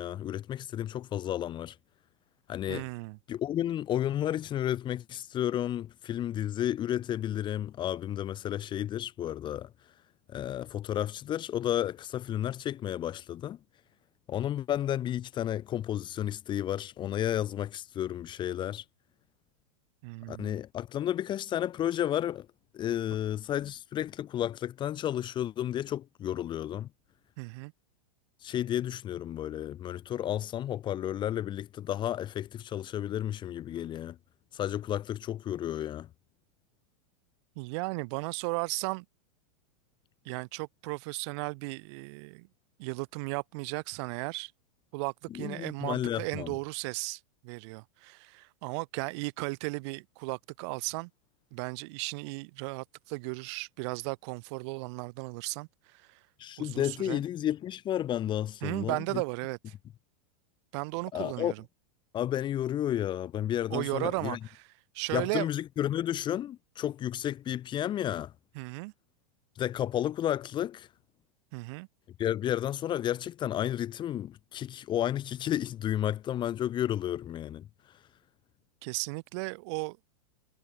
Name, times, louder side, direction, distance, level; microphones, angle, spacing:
voice 1, 0.0-1.8 2.5-2.9 3.3-9.7 10.3-13.6 14.3-18.8 20.3-22.5 22.7-26.9 28.4-34.2 34.5-36.1 45.3-46.5 56.4-59.2 61.1-61.5 62.1-64.4 65.1-68.3 69.6-70.9 72.2-77.6, left 11 dB, 25° left, 2.1 m, -32 dB
voice 2, 2.7-3.2 20.0-20.6 27.4-27.7 37.5-39.0 40.2-42.5 42.8-44.5 44.9-51.1 51.5-55.7 56.1-56.2 56.6-57.2 58.6-59.7 60.7-61.6 63.7-64.7 64.9-65.5 68.5-68.9 71.5-71.9 78.8-80.0, right 29 dB, 50° right, 5.2 m, -35 dB
hypercardioid pair, 140°, 19 cm